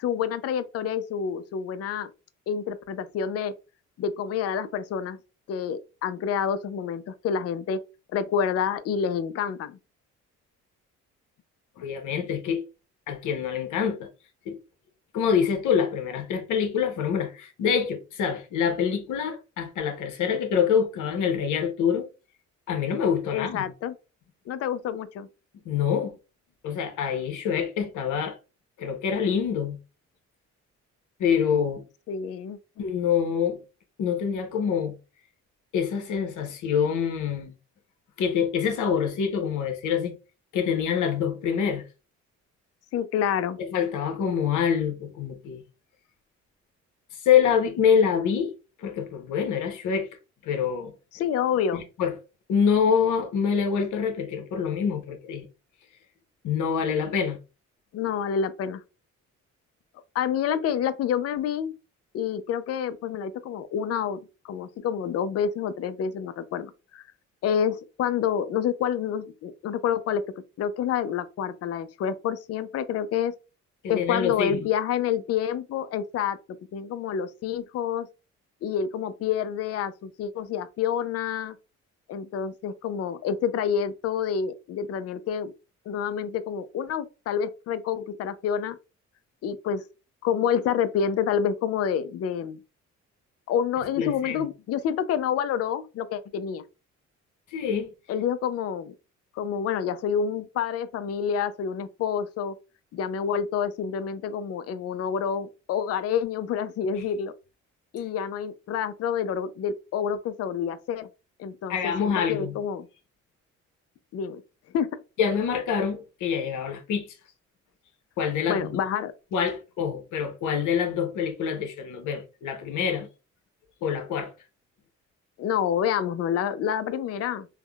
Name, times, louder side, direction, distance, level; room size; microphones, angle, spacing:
voice 1, 0.0-2.1 2.5-3.5 4.0-5.2 5.5-7.8 8.1-9.8 23.3-23.9 24.5-25.3 32.1-32.9 42.9-43.6 51.1-51.8 57.9-58.8 60.1-61.7 62.1-67.0 67.4-70.2 70.6-73.3 73.9-76.4 76.7-78.1 78.6-81.6 82.1-85.5 85.9-88.8 89.4-89.8 90.2-92.6 93.5-96.6 98.1-98.9 99.4-102.5 102.9-107.3 107.9-111.1 111.4-112.9 114.1-114.4 114.7-114.9 118.5-119.1 125.4-127.5, left 8 dB, 55° left, 0.4 m, -28 dB
voice 2, 11.8-12.6 13.1-14.1 14.5-14.6 15.1-22.1 22.7-23.7 25.6-26.1 26.6-28.4 28.8-29.8 31.2-31.8 32.8-33.6 34.0-35.0 35.7-37.5 38.2-40.1 40.5-41.8 43.6-45.6 47.2-48.5 48.8-50.1 50.4-50.9 52.0-52.1 52.5-55.5 56.4-57.4 73.8-74.6 94.0-94.4 97.5-97.9 111.7-112.5 115.2-117.1 118.2-118.7 119.3-123.1 123.8-124.3, left 7 dB, 80° left, 0.9 m, -26 dB
3.4 x 2.1 x 2.2 m
cardioid pair, 90°, 30 cm